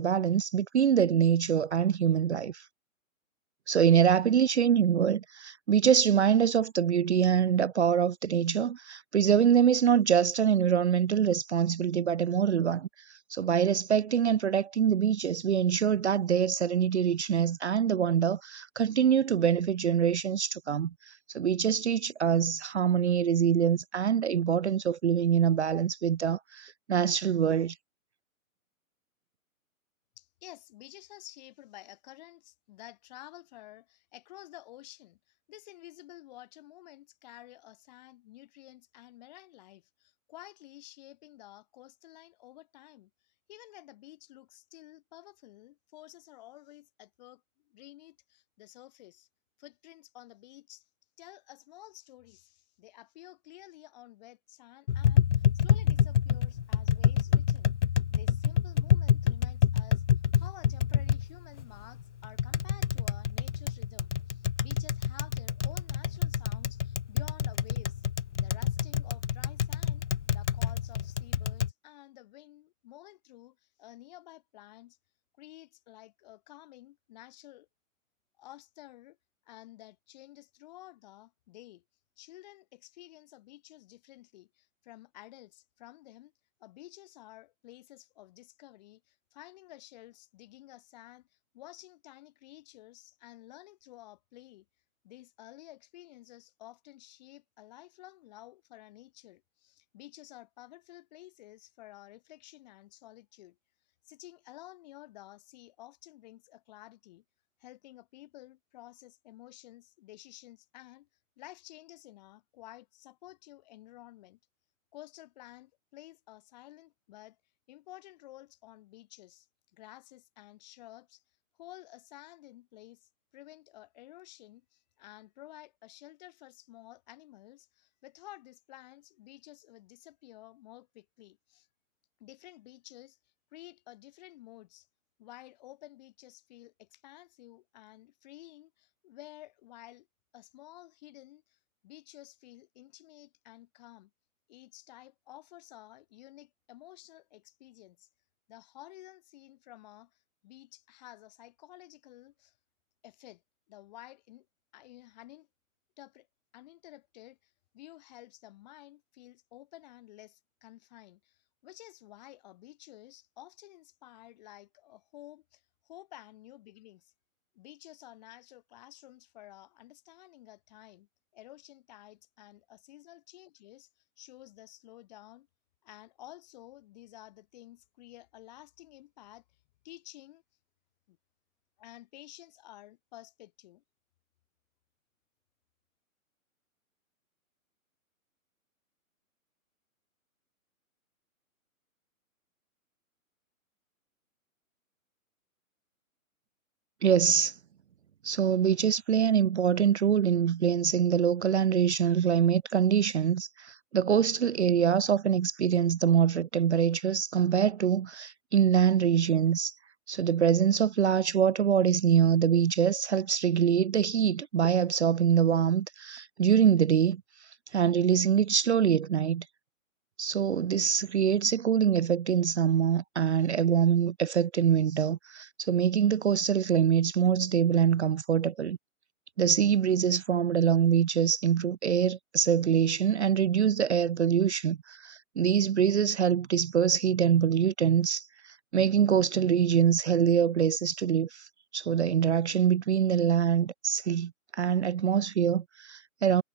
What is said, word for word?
balance between the nature and human life. So, in a rapidly changing world, beaches remind us of the beauty and the power of the nature. Preserving them is not just an environmental responsibility but a moral one. So, by respecting and protecting the beaches, we ensure that their serenity, richness, and the wonder continue to benefit generations to come. So, beaches teach us harmony, resilience, and the importance of living in a balance with the natural world. Yes, beaches are shaped by a currents that travel far across the ocean. These invisible water movements carry a sand, nutrients, and marine life, quietly shaping the coastline over time. Even when the beach looks still powerful, forces are always at work beneath the surface. Footprints on the beach tell a small stories. They appear clearly on wet sand and slowly disappears as waves return. This simple movement reminds us how a temporary human marks are compared to a nature's rhythm. Beaches have their own natural sounds beyond the waves. The rusting of dry sand, the calls of seabirds, and the wind moving through uh, nearby plants creates like a calming natural austere and that changes throughout the day. Children experience a beaches differently from adults. From them, a beaches are places of discovery, finding a shells, digging a sand, watching tiny creatures, and learning through our play. These early experiences often shape a lifelong love for our nature. Beaches are powerful places for our reflection and solitude. Sitting alone near the sea often brings a clarity, helping a people process emotions, decisions, and life changes in a quiet, supportive environment. Coastal plant plays a silent but important roles on beaches. Grasses and shrubs hold a sand in place, prevent a erosion, and provide a shelter for small animals. Without these plants, beaches would disappear more quickly. Different beaches create a different moods. Wide open beaches feel expansive and freeing, where while a small hidden beaches feel intimate and calm. Each type offers a unique emotional experience. The horizon seen from a beach has a psychological effect. The wide, in, uninterpre- uninterrupted view helps the mind feels open and less confined, which is why a beaches often inspired like a home, hope and new beginnings. Beaches are natural classrooms for uh, understanding a time. Erosion tides and uh, seasonal changes shows the slowdown, and also these are the things create a lasting impact, teaching and patience are perspective. Yes. So, beaches play an important role in influencing the local and regional climate conditions. The coastal areas often experience the moderate temperatures compared to inland regions. So, the presence of large water bodies near the beaches helps regulate the heat by absorbing the warmth during the day and releasing it slowly at night. So this creates a cooling effect in summer and a warming effect in winter, so making the coastal climates more stable and comfortable. The sea breezes formed along beaches improve air circulation and reduce the air pollution. These breezes help disperse heat and pollutants, making coastal regions healthier places to live. So the interaction between the land, sea, and atmosphere around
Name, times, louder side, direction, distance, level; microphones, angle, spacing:
voice 1, 0.0-2.6 3.7-12.9 13.3-27.7 197.0-197.5 198.2-209.7 210.1-217.2 217.7-219.4 220.2-228.8 229.4-241.5 241.7-246.4, right 8 dB, 55° right, 0.6 m, -25 dB
voice 2, 30.2-49.3 49.6-50.8 51.2-57.7 58.1-60.0 60.3-68.0 68.4-70.0 70.3-75.0 75.4-77.7 78.4-79.2 79.5-81.8 82.2-86.3 86.6-91.3 91.5-94.7 95.0-103.6 104.0-107.2 107.6-111.1 111.4-114.4 114.9-117.4 117.7-119.5 119.7-121.2 121.6-131.7 132.2-133.2 133.5-134.9 135.2-140.1 140.3-144.1 144.5-148.1 148.5-150.1 150.4-152.5 153.0-153.4 153.7-154.5 154.7-155.5 156.0-156.3 156.5-167.1 167.5-173.9 174.2-175.5 175.8-179.4 179.8-180.4 181.1-181.2 181.8-183.8, left 16 dB, 30° left, 2.6 m, -52 dB
Tap, 54.9-71.7, left 9 dB, 55° left, 0.6 m, -27 dB
figure-of-eight pair, 135°, 42 cm